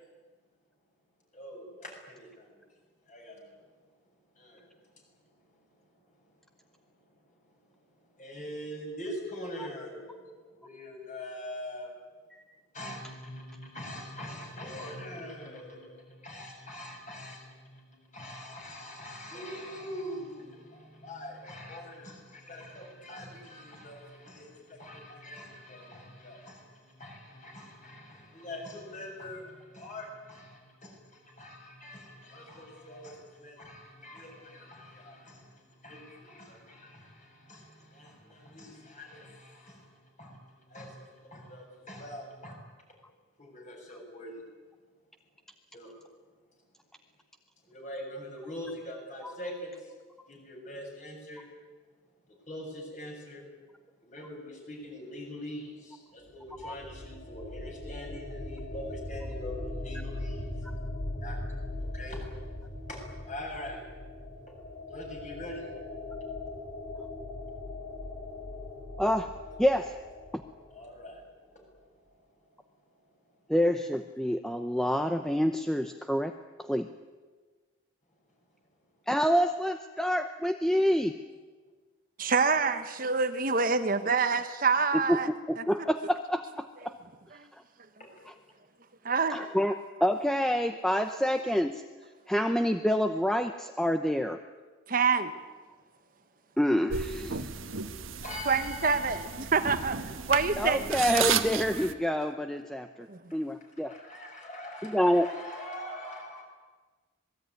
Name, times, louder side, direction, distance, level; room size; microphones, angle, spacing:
voice 1, 1.3-2.6 3.1-3.6 4.4-4.7 8.2-12.0 12.7-42.6 43.4-44.4 45.7-45.9 47.7-49.9 50.3-51.5 52.5-53.4 54.0-60.7 61.2-61.4 61.8-62.2 62.8-63.8 64.9-65.7 69.5-69.6 70.7-71.2 88.0-88.2 98.2-99.3 103.8-106.4, left 1 dB, 35° left, 7.4 m, -43 dB
sound 1, 56.3-71.1, left 2 dB, 85° left, 7.3 m, -40 dB
voice 2, 69.0-69.3 69.6-69.9 73.5-76.3 76.7-76.9 79.1-81.1 84.9-85.2 85.5-86.9 89.3-91.8 92.3-94.4 96.6-97.5 100.6-103.1 103.3-103.9 104.8-105.3, equal, 5° left, 0.7 m, -27 dB
voice 3, 82.2-85.3 87.3-87.5 89.0-89.5 94.9-95.3 98.5-101.0 103.1-103.2, right 4 dB, 45° right, 1.1 m, -27 dB
sound 2, 96.9-101.9, right 7 dB, 85° right, 1.4 m, -33 dB
26.5 x 20.5 x 9.5 m
head